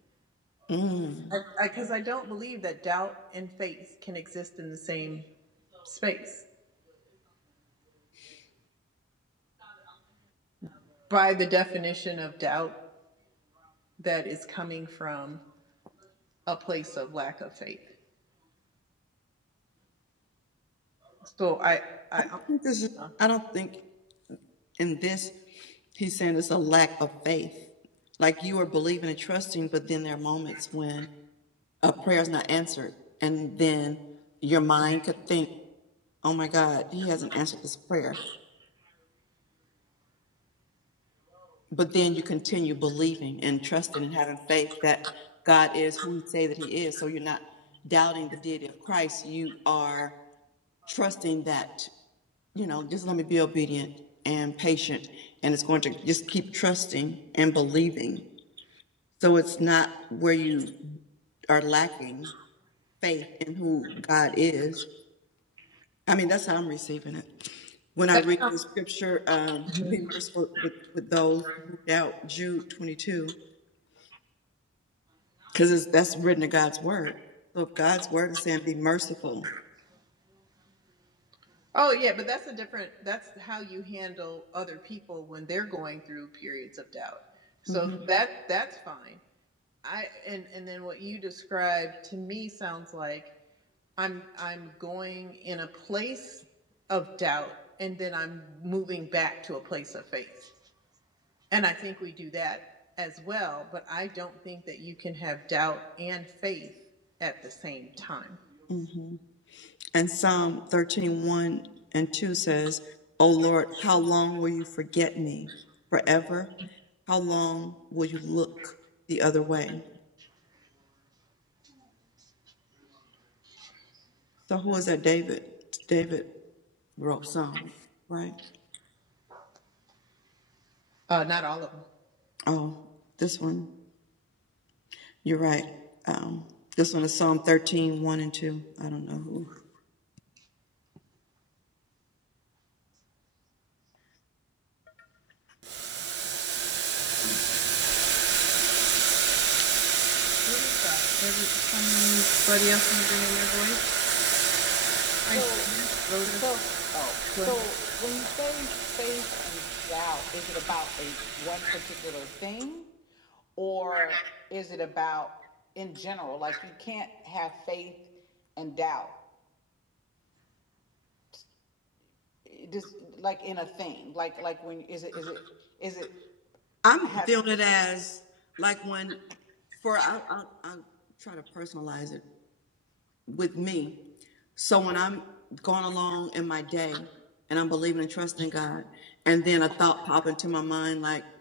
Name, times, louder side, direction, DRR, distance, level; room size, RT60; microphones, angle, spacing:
voice 1, 0.7-1.3 8.2-8.4 22.5-22.9 23.2-23.7 24.8-27.5 28.2-31.1 31.8-32.9 33.2-34.0 34.4-35.5 36.2-38.2 41.7-45.0 45.5-47.4 47.8-50.1 50.9-51.9 52.5-53.9 54.2-58.2 59.2-61.0 61.5-62.3 63.0-64.8 66.1-68.6 68.9-71.4 71.9-73.3 75.5-77.1 77.5-79.5 87.7-88.0 108.7-109.2 109.5-111.6 111.9-112.8 113.2-115.5 115.9-116.5 117.1-118.7 119.1-119.8 124.5-125.4 125.9-126.2 127.0-127.7 128.1-128.3 132.5-132.7 133.2-133.7 134.9-135.6 136.0-136.4 136.8-139.5 147.2-147.4 176.8-178.2 178.6-179.2 179.8-180.8 181.3-182.2 183.3-183.9 184.6-185.2 185.5-187.0 187.5-191.2, left 3 dB, 60° left, 12 dB, 1.3 m, -27 dB
voice 2, 1.3-3.8 4.0-5.2 5.7-6.3 9.6-10.0 10.6-10.7 11.1-12.7 14.0-15.4 16.5-17.8 21.2-21.8 22.1-22.3 23.0-23.1 30.5-30.6 31.0-31.1 34.9-35.0 38.1-38.4 41.3-41.5 46.9-47.0 49.4-49.5 50.9-51.0 62.2-62.5 68.1-68.5 69.7-70.2 70.5-70.7 71.4-71.6 75.4-75.6 79.4-79.6 81.7-87.2 87.6-89.2 89.8-93.2 94.0-96.4 96.9-97.5 97.8-100.5 101.5-102.6 103.0-106.7 107.2-108.4 115.5-115.6 118.6-118.7 121.7-121.8 123.5-123.8 129.3-129.5 131.1-131.8 133.2-133.3 150.5-153.9 155.3-156.4 157.2-157.5 161.6-161.8 163.9-164.2 166.5-166.6 175.1-175.3 178.5-178.6 188.4-188.5, right 2 dB, 20° right, 7 dB, 1.8 m, -32 dB
Boiling, 145.7-162.4, right 8 dB, 60° right, 2.0 m, -27 dB
voice 3, 156.3-156.6 156.9-162.9 163.6-164.2 164.5-165.3 165.8-168.0 168.6-169.1 171.3-171.4 172.5-175.4 175.8-176.1 177.0-177.3, left 2 dB, 20° left, 5 dB, 2.1 m, -35 dB
27.5 x 19.0 x 9.1 m, 0.97 s
head